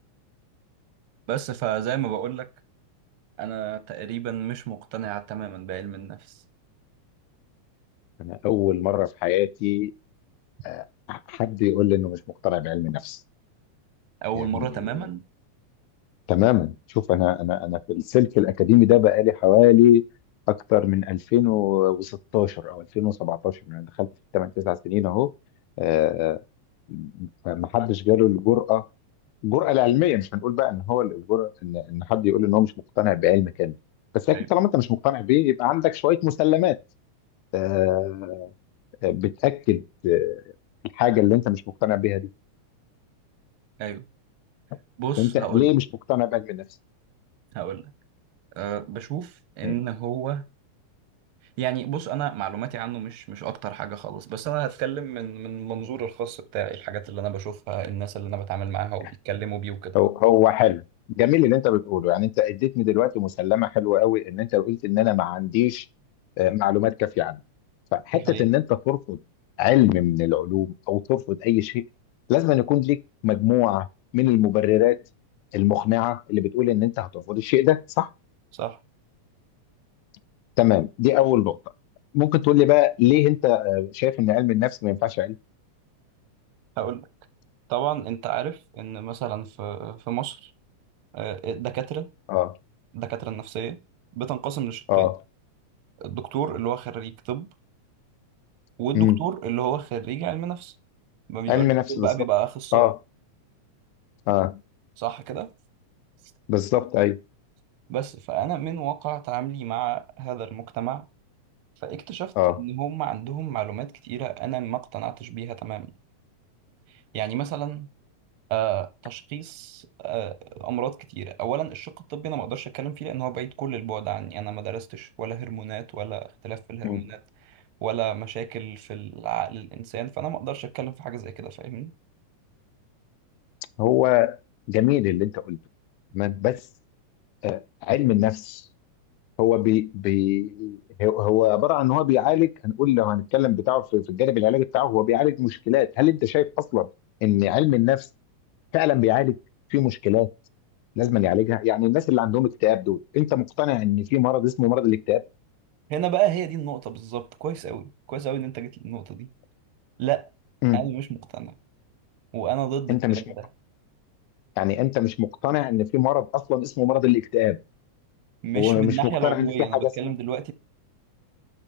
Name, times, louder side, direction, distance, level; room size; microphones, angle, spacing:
voice 1, 1.3-2.5 3.4-6.4 14.2-15.2 34.3-34.5 43.8-44.0 45.0-45.7 47.5-47.9 48.6-50.4 51.6-60.0 68.1-68.5 78.5-78.8 86.8-87.1 87.7-90.5 91.1-92.1 92.9-93.8 94.2-95.1 96.0-97.5 98.8-100.7 101.3-102.9 105.0-105.5 107.9-111.1 111.8-115.9 117.1-117.9 118.5-131.9 155.9-159.3 160.0-160.3 160.7-161.5 162.3-163.5 168.4-170.5, right 12 dB, 65° right, 1.5 m, -30 dB
voice 2, 8.2-9.9 10.7-13.2 14.4-14.7 16.3-20.0 20.5-24.1 24.3-25.3 25.8-26.4 26.9-28.9 29.4-33.8 34.3-36.8 37.5-38.5 39.0-40.4 41.0-42.3 45.2-46.7 49.6-49.8 60.0-60.8 61.2-65.9 66.4-67.4 67.9-69.2 69.6-71.9 72.3-73.9 74.1-75.0 75.5-78.1 80.6-81.6 82.1-85.4 92.3-92.6 94.9-95.2 99.0-99.2 101.5-102.1 102.7-103.0 104.3-104.6 106.5-107.2 112.4-112.6 126.8-127.1 133.8-134.4 134.7-135.6 136.1-136.6 137.4-138.6 139.4-146.9 147.2-148.1 148.7-149.4 149.7-150.3 151.0-155.2 160.6-160.8 162.9-163.2 164.6-167.6 168.6-169.5 169.8-170.1, left 16 dB, 85° left, 2.1 m, -22 dB
11.5 x 5.1 x 5.4 m
omnidirectional pair, 3.4 m